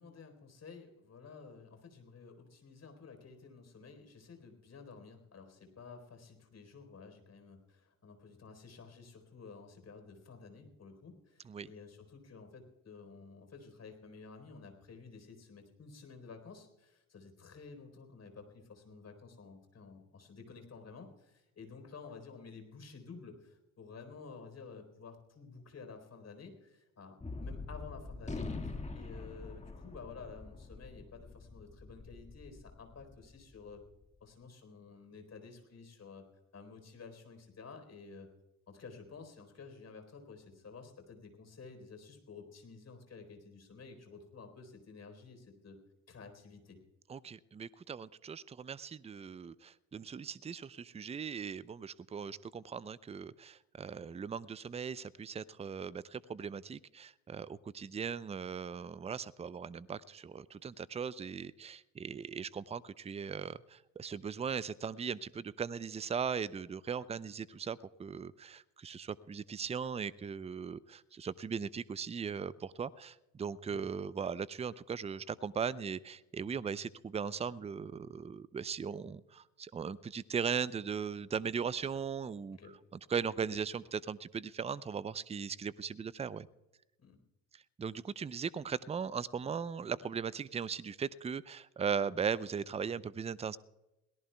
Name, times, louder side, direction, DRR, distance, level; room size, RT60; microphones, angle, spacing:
voice 1, 0.0-33.8 34.2-36.2 36.5-38.3 38.7-45.8 46.1-46.8 73.7-73.8 82.5-82.7 87.0-87.2, left 4 dB, 35° left, 6 dB, 4.1 m, -52 dB
Gunshot gunfire, 27.2-33.8, left 3 dB, 15° left, 1.9 m, -44 dB
voice 2, 47.1-82.6 83.1-86.5 87.5-93.6, right 6 dB, 15° right, 20 dB, 0.5 m, -38 dB
23.0 x 18.0 x 2.3 m, 0.95 s
hypercardioid pair, 60°, 44 cm